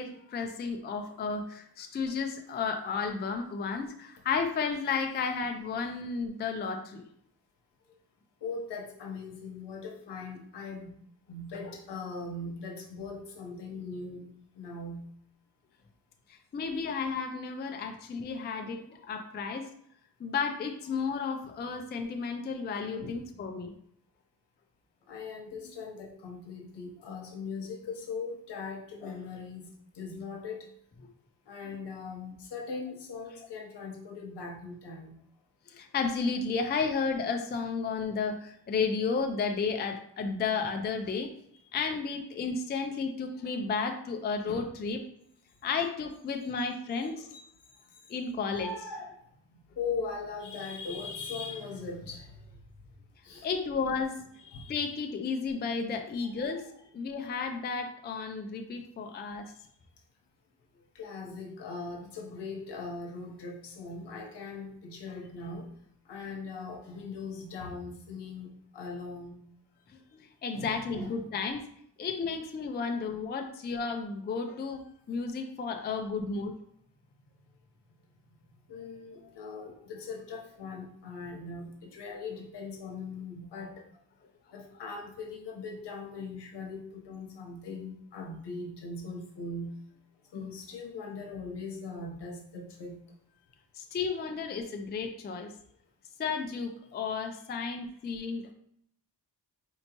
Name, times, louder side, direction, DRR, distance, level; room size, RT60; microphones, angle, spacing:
voice 1, 0.0-7.0 11.5-11.6 16.5-19.7 20.2-23.7 25.6-25.8 35.7-41.3 41.7-45.0 45.6-47.3 48.1-48.7 53.4-54.2 54.7-56.6 56.9-59.5 69.9-70.0 70.4-71.7 72.0-74.8 75.1-76.5 93.8-95.5 96.2-98.4, left 5 dB, 25° left, 4 dB, 0.4 m, -32 dB
voice 2, 8.4-10.9 11.3-14.3 14.6-15.0 23.0-23.2 25.1-29.7 29.9-30.7 31.5-35.1 46.9-47.4 47.9-48.1 48.5-49.2 49.5-52.6 53.2-53.5 54.4-54.9 57.2-57.3 60.9-65.7 66.0-69.4 70.5-71.2 78.7-83.8 84.5-89.7 90.3-93.0 98.0-98.1, left 4 dB, 75° left, 1 dB, 0.9 m, -40 dB
4.4 x 2.8 x 2.8 m, 0.68 s
wide cardioid pair, 120°, 41 cm